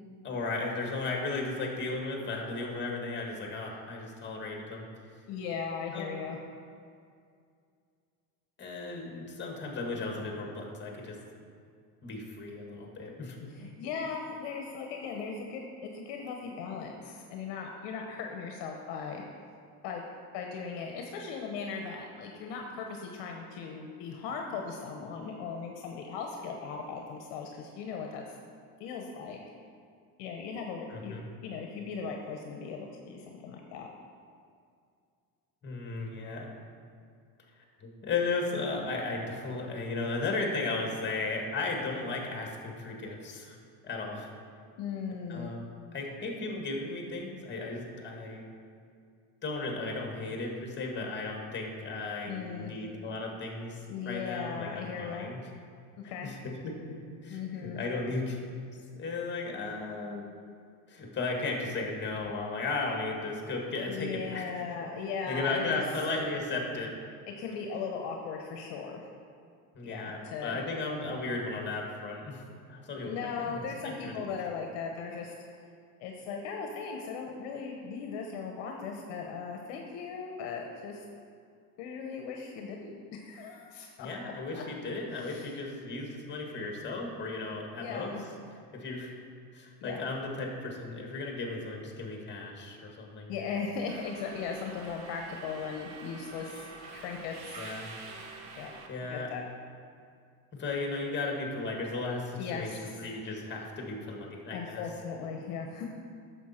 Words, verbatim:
Or I if there's someone I really just like dealing with, I have to deal with everything, I just like, "Ah," I just tolerate them. Yeah, I hear Um you. And sometimes I wish I was a bit more blunt so I could just be free a little bit. Yeah, there's like again, there's a good it's a good healthy balance and you're not you're not hurting yourself by by by doing it, especially in the manner that like you're not purposely trying to be harmful to someone or make somebody else feel bad about themselves because you know what that feels like. You know, you have a you Mhm. you know, you'd be the right person to be able to do something like that. Mm, yeah. It is, uh, I I don't uh, you know, another thing I will say, I don't like asking for gifts at all. Mm, Um, I hate people giving me things. I I just I don't really I don't hate it per se, but I don't think I mm, need a lot of things right now, like, yeah, I I'm hear you. fine. Okay. Mhm. I don't need gifts. And, like, uh but I can't just say no. I'm like, "I don't need this. Go get take it back." Yeah, Take it yeah, back. it I is politely accept it. it can be a little awkward for sure. Yeah, Yeah, but I to think I'm a weird one on that front. Some people are like, "Oh, No, just there's some thank you for the people that gift." are like that. They're just it's like, "Oh, thanks. I don't really need this or want this, but uh thank you, but just really wish you didn't." So, Yeah, I wish you didn't. I wish you just used this money for yourself or, you know, have yeah. us. If you're like, Yeah. I'm the type of person, if you're gonna give me something, just give me cash or something. Yeah, exactly. Yeah, something more practical and useless trinkets. Yeah. Yeah, I get Yeah. that. But, you know, you gotta be polite. There's a lot of situations where Yes, you just have to be polite, I guess. unfortunately, yeah.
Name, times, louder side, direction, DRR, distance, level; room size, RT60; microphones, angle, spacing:
voice 1, 0.2-4.9 5.9-6.1 8.6-11.2 12.0-13.5 30.9-31.3 35.6-36.5 37.8-43.6 43.8-44.3 45.3-48.5 49.4-55.4 56.2-58.4 58.9-60.3 60.9-64.6 65.3-67.0 69.8-72.4 72.7-74.1 84.0-88.1 88.7-89.1 89.5-93.3 97.6-97.9 98.9-99.3 100.5-104.8, left 3 dB, 25° left, 1 dB, 1.9 m, -35 dB
voice 2, 5.3-6.4 13.5-19.2 19.8-20.0 20.3-28.2 28.8-29.4 30.2-31.2 31.4-33.9 44.8-45.5 52.3-52.7 53.9-55.3 56.0-56.3 57.3-57.8 63.8-65.8 67.3-69.1 69.8-70.6 72.9-75.3 76.0-81.0 81.8-84.1 84.5-84.6 85.1-85.5 87.8-88.2 89.8-90.2 93.3-97.6 98.5-98.7 99.1-99.4 102.4-103.1 104.5-105.9, left 5 dB, 60° left, 2 dB, 1.0 m, -38 dB
Subway metro underground, 93.9-98.9, right 4 dB, 55° right, 1.2 m, -46 dB
9.3 x 6.9 x 4.4 m, 2.3 s
supercardioid pair, 105°, 47 cm